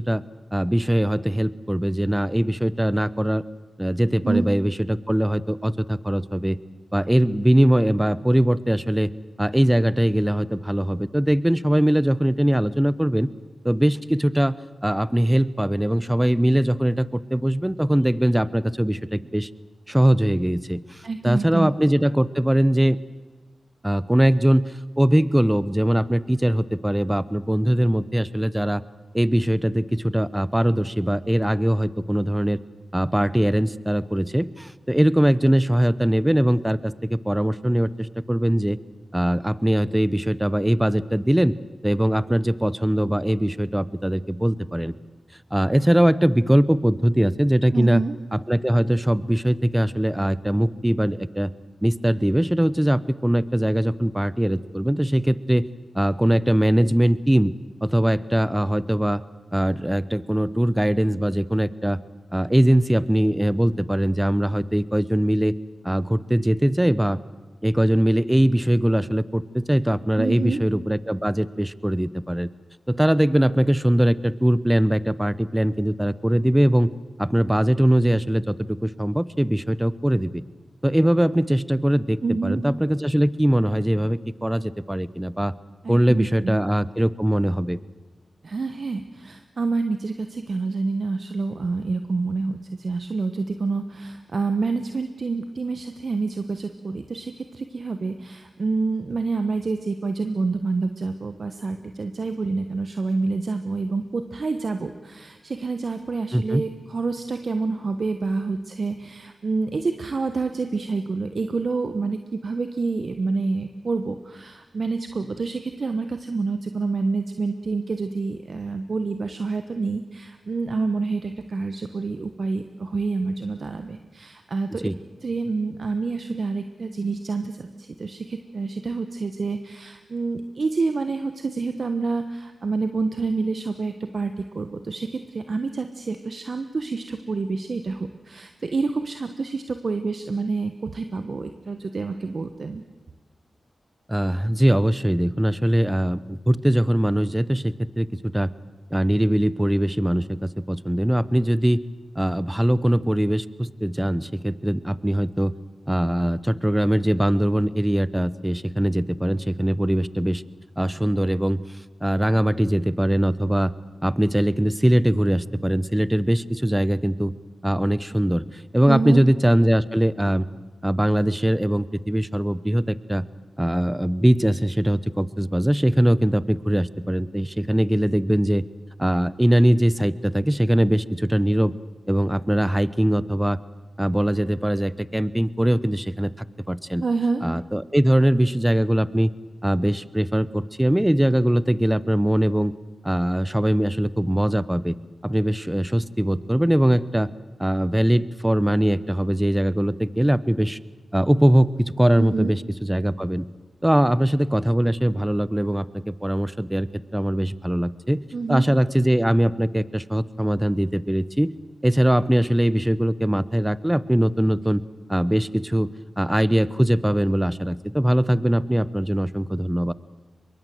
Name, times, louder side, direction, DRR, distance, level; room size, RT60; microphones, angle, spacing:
voice 1, 0.5-3.4 3.8-6.6 6.9-9.1 9.4-13.3 13.6-19.5 19.9-23.0 23.8-28.8 29.1-32.6 32.9-38.8 39.1-41.5 41.8-44.9 45.5-48.0 48.3-51.5 51.8-55.7 55.9-57.5 57.8-59.2 59.5-62.0 62.3-65.5 65.8-67.2 67.6-72.5 72.9-76.9 77.2-80.4 80.8-85.5 85.9-87.8 106.3-106.6 124.8-124.9 144.1-148.5 148.9-151.8 152.2-155.5 155.9-160.4 160.8-161.6 162.0-163.7 164.0-167.3 167.6-170.4 170.8-173.2 173.6-178.6 179.0-181.7 182.1-183.6 184.0-186.3 186.7-187.0 187.4-189.3 189.6-192.7 193.0-195.0 195.2-197.3 197.6-200.8 201.1-203.5 203.8-208.2 208.5-211.5 211.8-214.8 215.1-215.9 216.2-219.9, right 1 dB, 10° right, 17 dB, 0.9 m, -21 dB
voice 2, 21.0-21.7 47.7-48.1 70.2-70.6 82.2-82.6 85.8-86.6 88.4-124.9 125.2-142.8 168.9-169.2 187.0-187.4 202.1-202.5 208.3-208.7, right 4 dB, 60° right, 8 dB, 1.2 m, -27 dB
24.5 x 22.0 x 7.9 m, 1.2 s
cardioid pair, 50°, 0 cm